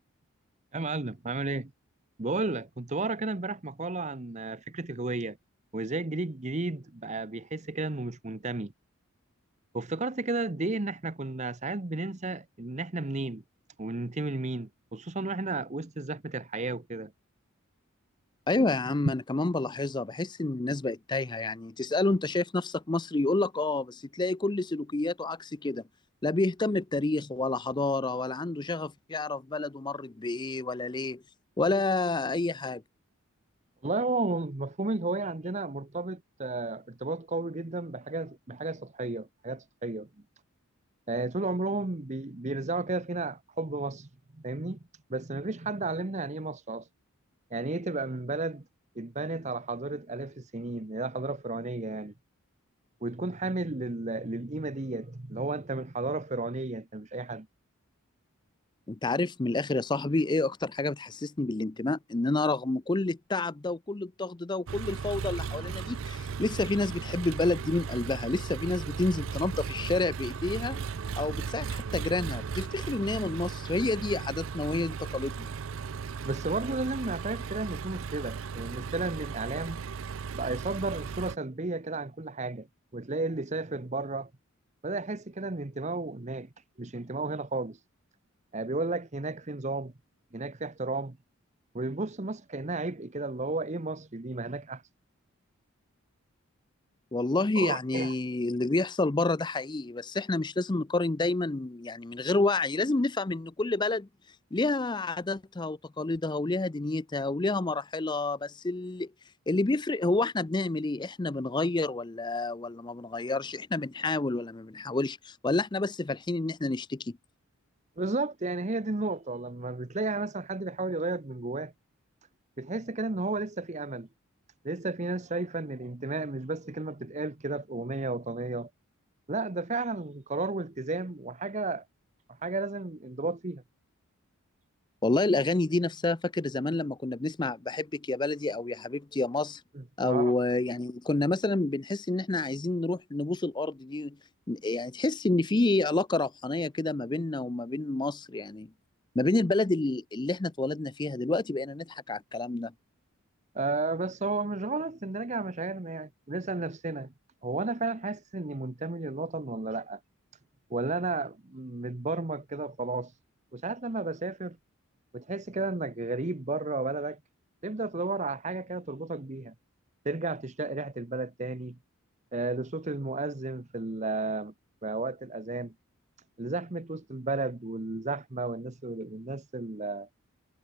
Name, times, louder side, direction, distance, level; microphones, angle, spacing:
voice 1, 0.7-1.7 2.2-5.4 5.7-8.7 9.7-13.4 13.8-17.1 19.0-19.1 33.8-40.1 41.1-44.1 44.4-44.8 45.1-46.9 47.5-48.6 49.0-52.1 53.0-57.5 76.2-79.8 80.3-82.7 82.9-84.3 84.8-86.5 86.8-87.8 88.5-89.9 90.3-91.2 91.7-94.8 97.5-98.1 118.0-121.7 122.6-124.1 124.6-128.7 129.3-131.8 132.4-133.6 139.7-140.3 153.5-157.1 157.4-160.0 160.7-163.1 163.5-164.6 165.1-167.2 167.6-169.5 170.0-171.8 172.3-174.5 174.8-175.7 176.4-180.1, right 3 dB, 30° right, 0.9 m, -33 dB
voice 2, 18.5-25.8 26.2-31.2 31.6-32.8 58.9-70.8 71.2-75.5 97.1-104.1 104.5-109.1 109.5-117.1 135.0-139.6 140.0-144.2 144.5-148.7 149.2-152.7, left 2 dB, 20° left, 0.4 m, -29 dB
Engine, 64.7-81.4, right 5 dB, 65° right, 0.5 m, -36 dB
head